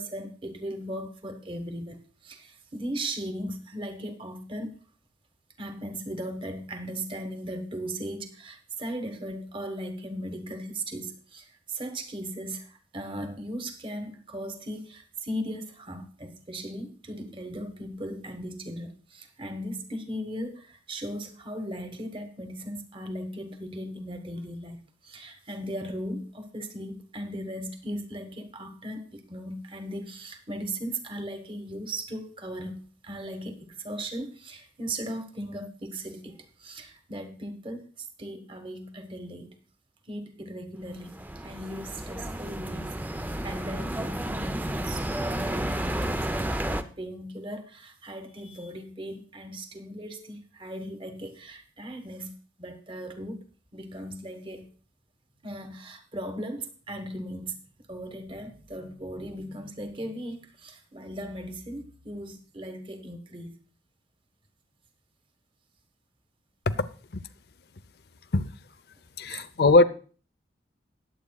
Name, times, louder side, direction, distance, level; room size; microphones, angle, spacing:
voice 1, 0.0-4.8 5.6-39.6 40.0-46.3 46.6-53.4 53.7-54.7 55.4-57.6 57.9-63.5 69.2-69.4, right 1 dB, 30° right, 1.3 m, -38 dB
sound 1, 40.8-46.8, right 1 dB, 10° right, 0.5 m, -31 dB
voice 2, 69.2-69.8, left 2 dB, 60° left, 0.6 m, -20 dB
19.5 x 8.4 x 2.3 m
head